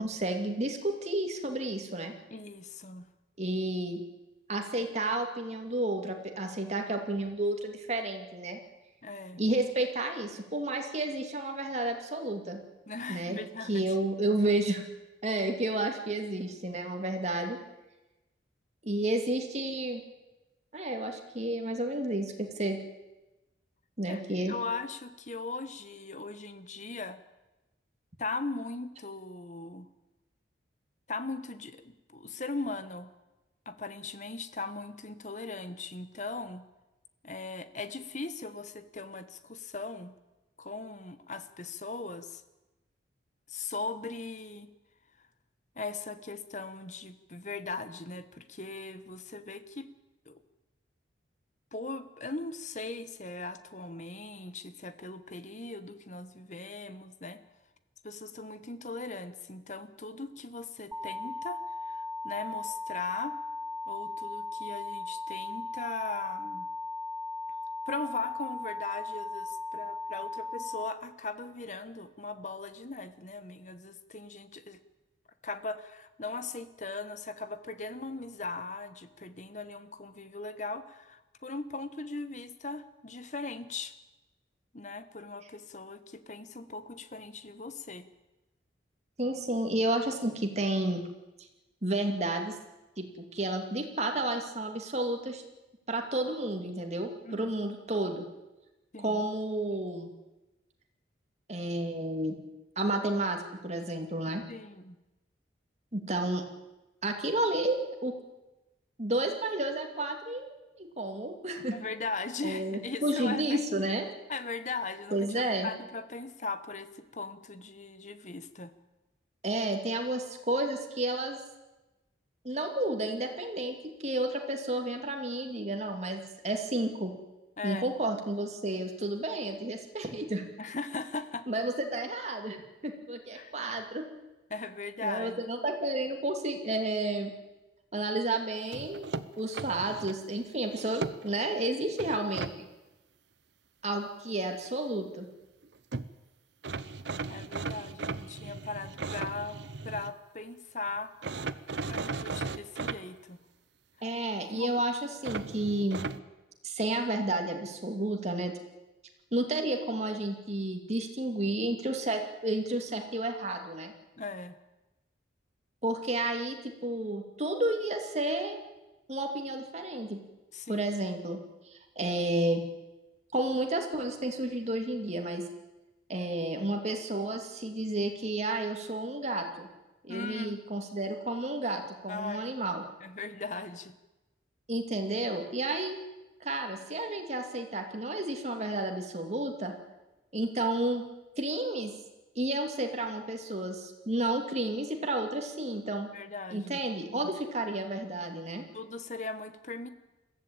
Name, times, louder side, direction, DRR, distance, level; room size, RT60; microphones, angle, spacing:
voice 1, 0.0-2.1 3.4-4.0 4.5-8.6 9.4-12.6 13.1-13.4 13.7-14.8 15.2-17.6 18.8-20.0 20.7-22.8 24.0-24.5 89.2-91.0 91.8-92.6 93.0-95.4 95.9-98.2 99.0-100.1 101.5-102.3 102.8-104.4 105.9-106.4 107.0-108.2 109.0-111.8 112.4-114.1 115.1-115.7 119.4-121.4 122.4-127.1 127.6-130.5 131.5-134.0 135.0-137.3 137.9-139.1 139.4-142.7 143.8-145.3 154.0-156.0 156.6-158.5 159.3-163.9 165.8-168.6 169.1-170.2 170.7-171.4 171.7-172.6 173.3-175.4 176.1-179.7 180.1-182.8 184.7-186.0 186.4-189.7 190.3-191.0 191.4-191.9 192.3-196.1 196.5-198.6, right 1 dB, 35° right, 4 dB, 2.6 m, -31 dB
voice 2, 2.3-3.1 9.0-9.4 12.9-14.0 24.1-24.2 24.5-27.2 28.2-29.9 31.1-33.1 33.7-36.6 37.2-40.1 40.6-42.4 43.5-44.7 45.7-49.9 50.2-50.4 51.7-57.4 58.0-63.3 63.9-66.7 67.9-74.8 75.4-83.9 84.7-88.1 97.2-97.5 98.9-99.2 104.5-105.0 111.7-113.6 114.3-118.7 127.6-127.9 130.6-131.5 133.3-133.5 134.5-135.5 147.3-149.6 149.8-151.1 151.9-153.4 154.5-154.8 164.2-164.6 170.5-170.9 180.1-180.6 182.1-182.5 183.0-183.9 196.1-196.8 198.7-199.9, left 3 dB, 40° left, 13 dB, 1.2 m, -39 dB
sound 1, 60.9-70.9, left 3 dB, 5° right, 0.7 m, -37 dB
sound 2, 138.7-140.2 140.7-141.5 142.0-142.5 145.6-145.7 145.9-146.1 146.6-150.1 151.2-153.0 155.2-156.2, right 3 dB, 70° right, 0.8 m, -36 dB
22.0 x 15.0 x 8.9 m, 1.0 s
head